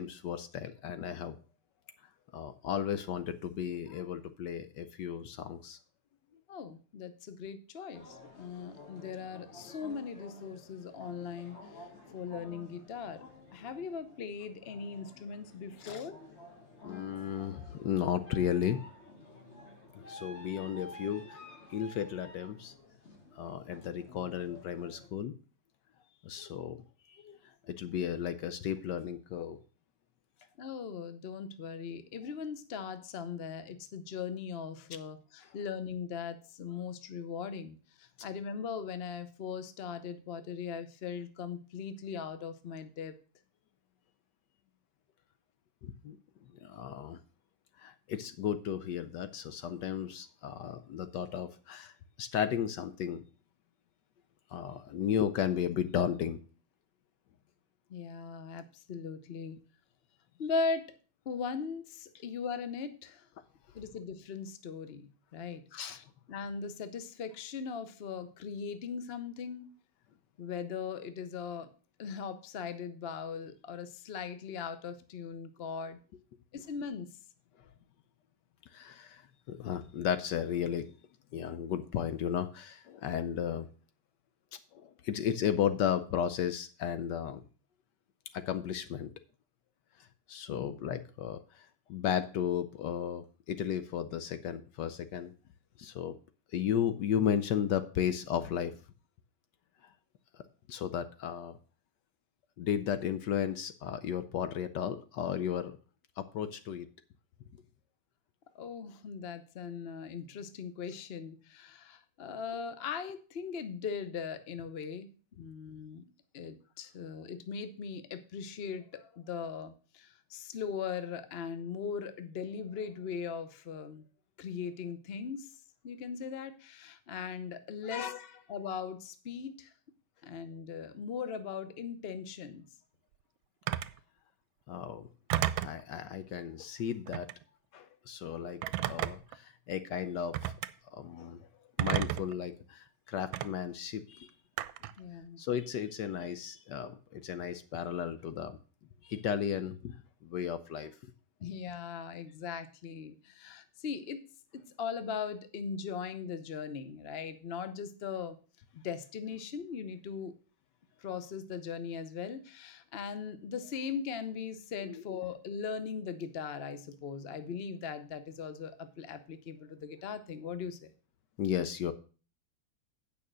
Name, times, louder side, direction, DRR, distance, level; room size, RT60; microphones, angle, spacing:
voice 1, 0.0-1.4 2.3-5.8 15.8-16.0 16.8-18.8 19.9-21.4 21.7-22.7 23.4-25.3 26.2-26.8 27.1-27.4 27.7-29.6 45.8-46.2 46.6-47.2 47.8-53.2 54.5-56.4 65.7-66.0 78.7-79.2 79.5-80.9 81.3-83.7 84.7-87.4 88.3-89.1 90.3-95.3 95.8-96.1 96.5-98.8 100.3-100.4 100.7-101.6 102.6-105.8 106.2-106.9 127.9-128.3 134.7-135.1 135.6-137.3 137.7-138.6 138.9-140.5 140.9-141.5 141.8-144.3 145.4-148.6 149.0-150.0 150.2-150.9 164.8-165.0 171.4-171.9, left 9 dB, 70° left, 11 dB, 1.1 m, -34 dB
voice 2, 6.5-11.9 12.1-13.2 13.5-16.2 30.6-43.1 57.9-59.6 60.4-60.9 61.3-63.3 63.7-69.7 70.4-71.7 72.0-76.0 76.5-77.1 90.5-90.8 108.5-115.1 115.4-116.1 116.3-124.0 124.4-125.5 125.8-128.1 128.5-129.7 130.2-132.6 145.0-145.4 151.4-154.2 154.8-158.4 158.8-160.3 161.0-170.8, left 6 dB, 55° left, 10 dB, 0.7 m, -39 dB
sound 1, 7.9-25.1, left 2 dB, 35° left, 2.0 m, -52 dB
Telephone, 133.7-134.0 135.3-135.8 137.1-137.4 138.6-139.4 140.3-140.7 141.8-142.3 143.3-143.5 144.6-145.0, right 13 dB, 80° right, 1.3 m, -32 dB
8.9 x 5.6 x 6.2 m, 0.37 s
omnidirectional pair, 2.2 m